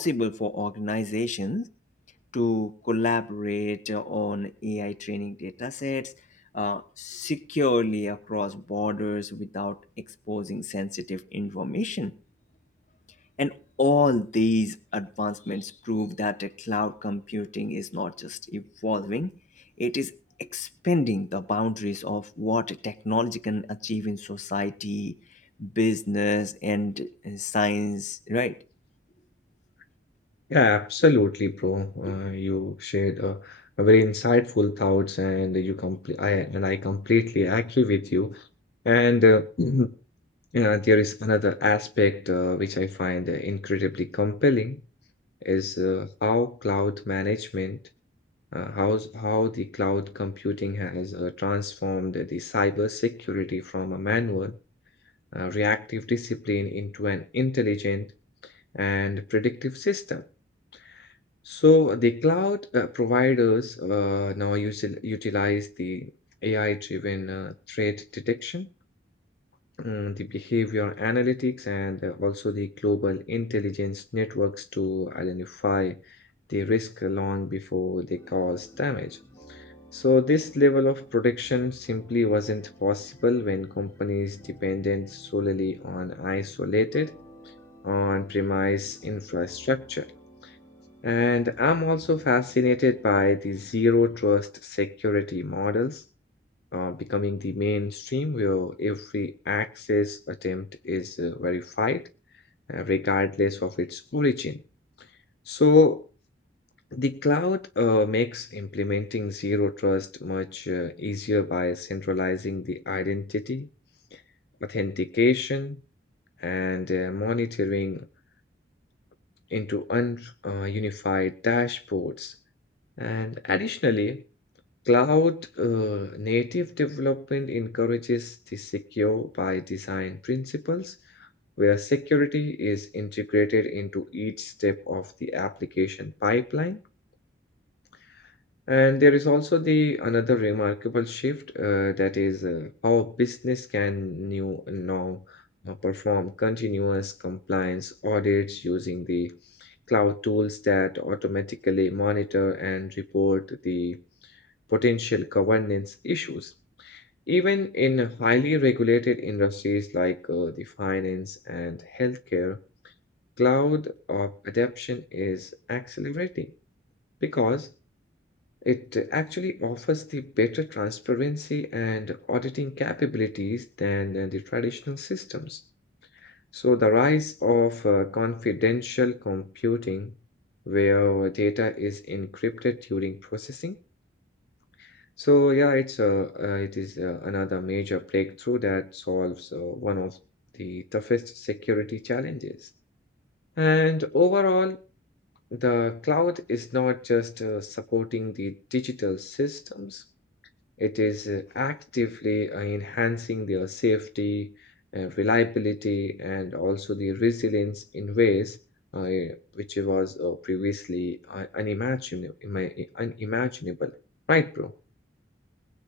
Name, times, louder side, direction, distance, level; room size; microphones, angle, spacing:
voice 1, 0.0-1.7 2.3-6.1 6.5-9.8 10.3-12.1 13.4-13.5 13.8-19.3 19.8-20.1 20.4-25.1 25.6-28.6, left 2 dB, 40° left, 0.9 m, -28 dB
voice 2, 30.5-38.4 38.9-39.9 40.5-44.8 45.4-47.8 48.5-54.6 55.3-58.1 58.4-60.2 60.8-61.1 61.4-66.1 66.4-68.7 69.8-76.2 76.5-79.2 79.5-79.6 79.9-87.1 87.8-90.1 90.4-90.5 91.0-96.0 96.7-102.0 102.7-104.6 105.5-106.0 106.9-113.7 114.1-114.2 114.6-115.8 116.4-118.1 119.5-122.3 123.0-124.2 124.9-131.3 131.6-136.8 138.7-149.3 149.6-154.0 154.7-156.5 156.8-162.6 163.4-166.5 167.2-167.7 168.6-175.6 176.2-180.1 180.7-183.8 184.8-184.9 185.2-190.2 190.6-192.7 193.6-194.8 195.5-200.0 200.8-204.5 204.9-208.6 208.9-213.9 214.3-214.7, left 3 dB, 60° left, 0.6 m, -25 dB
sound 1, 78.1-94.4, equal, 20° left, 3.0 m, -52 dB
20.5 x 9.4 x 3.8 m
head